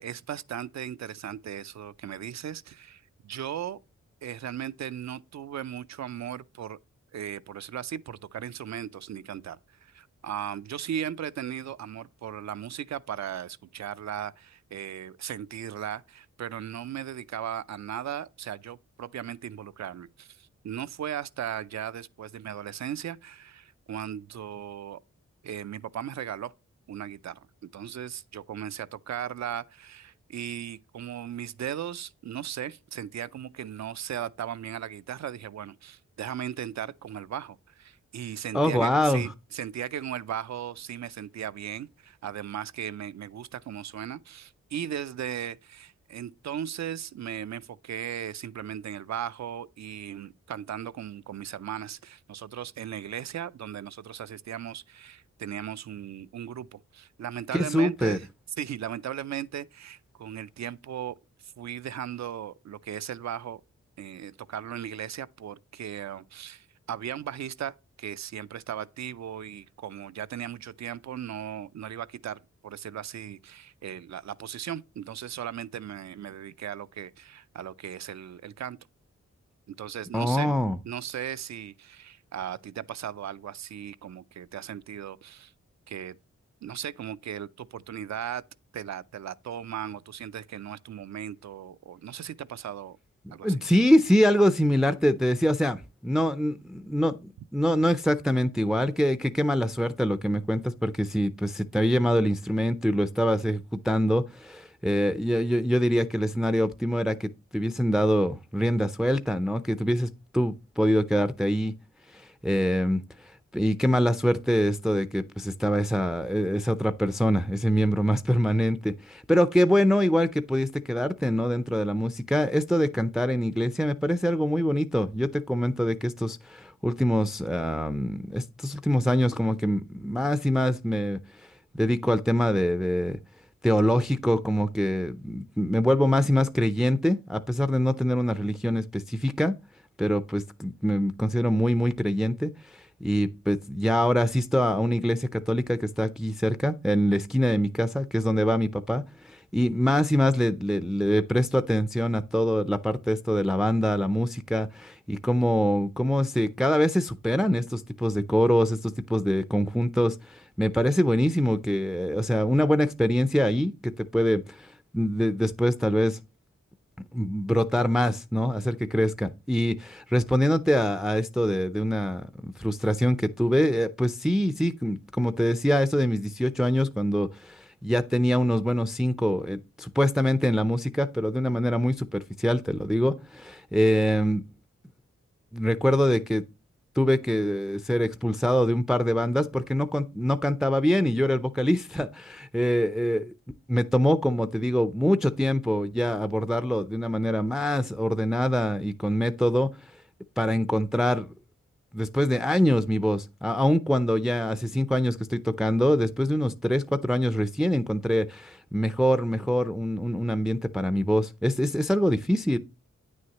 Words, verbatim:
Es bastante interesante eso que me dices. Yo eh, realmente no tuve mucho amor por, eh, por decirlo así, por tocar instrumentos ni cantar. Ah, yo siempre he tenido amor por la música para escucharla, eh, sentirla, pero no me dedicaba a nada, o sea, yo propiamente involucrarme. No fue hasta ya después de mi adolescencia cuando eh, mi papá me regaló una guitarra. Entonces yo comencé a tocarla y como mis dedos, no sé, sentía como que no se adaptaban bien a la guitarra, dije, bueno, déjame intentar con el bajo. Y Oh, sentía que wow. sí, sentía que con el bajo sí me sentía bien, además que me, me gusta cómo suena. Y desde entonces me, me enfoqué simplemente en el bajo y cantando con, con mis hermanas. Nosotros en la iglesia donde nosotros asistíamos teníamos un, un grupo. Qué Lamentablemente, súper. sí, lamentablemente con el tiempo fui dejando lo que es el bajo, eh, tocarlo en la iglesia porque uh, había un bajista que siempre estaba activo y como ya tenía mucho tiempo, no, no le iba a quitar, por decirlo así, eh, la, la posición. Entonces solamente me, me dediqué a lo que, a lo que es el, el canto. Entonces, no sé, Oh. no sé si a ti te ha pasado algo así, como que te has sentido que, no sé, como que el- tu oportunidad te la, te la toman o tú sientes que no es tu momento, o no sé si te ha pasado algo así. Sí, sí, algo similar te, te decía, o sea, no, n- no, no, no exactamente igual, que, que qué mala suerte lo que me cuentas, porque si pues se te había llamado el instrumento y lo estabas ejecutando, eh, yo, yo, yo diría que el escenario óptimo era que te hubiesen dado rienda suelta, ¿no? Que tuvieses tú podido quedarte ahí. em, y qué mala suerte esto de que pues estaba esa, e- esa otra persona, ese miembro más permanente. Pero qué bueno, igual que pudiste quedarte, ¿no? Dentro de la música. Esto de cantar en iglesia me parece algo muy bonito. Yo te comento de que estos últimos, am, estos últimos años como que más y más me dedico al tema de, de teológico, como que me vuelvo más y más creyente, a pesar de no tener una religión específica, pero pues me considero muy, muy creyente. Y pues ya ahora asisto a una iglesia católica que está aquí cerca, en la esquina de mi casa, que es donde va mi papá. Y más y más le, le- le presto atención a toda la parte de esto de la banda, la música, y cómo, cómo se, cada vez se superan estos tipos de coros, estos tipos de conjuntos. Me parece buenísimo que, o sea, una buena experiencia ahí que te puede de- después tal vez brotar más, ¿no? Hacer que crezca. Y respondiéndote a, a esto de, de una frustración que tuve, eh, pues sí, sí, com- como te decía, eso de mis dieciocho años, cuando ya tenía unos buenos cinco, eh, supuestamente en la música, pero de una manera muy superficial, te lo digo. em, Recuerdo de que tuve que ser expulsado de un par de bandas porque no, con- no cantaba bien y yo era el vocalista. Eh, eh, Me tomó, como te digo, mucho tiempo ya abordarlo de una manera más ordenada y con método para encontrar, después de años, mi voz. A- aun cuando ya hace cinco años que estoy tocando, después de unos tres, cuatro años recién encontré mejor, mejor un, un- un ambiente para mi voz. Es, es, es algo difícil.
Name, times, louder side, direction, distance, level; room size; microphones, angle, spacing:
voice 1, 0.0-3.8 4.2-6.8 7.1-25.0 25.4-26.5 26.9-27.4 27.7-58.3 58.6-61.2 61.4-63.6 64.0-78.8 79.7-80.5 80.8-85.5 85.9-86.2 86.6-88.4 88.7-93.0 93.3-93.6, right 10 dB, 65° right, 0.5 m, -37 dB
voice 2, 38.5-39.2 57.5-58.2 80.1-80.8 93.4-111.7 112.1-113.0 113.5-131.2 131.7-133.2 133.6-139.5 140.0-163.7 164.1-166.2 167.1-184.4 185.5-186.4 187.0-193.3 193.7-199.7 200.4-201.3 201.9-212.6, equal, ahead, 0.5 m, -24 dB
9.1 x 6.4 x 2.9 m
cardioid pair, 50°, 29 cm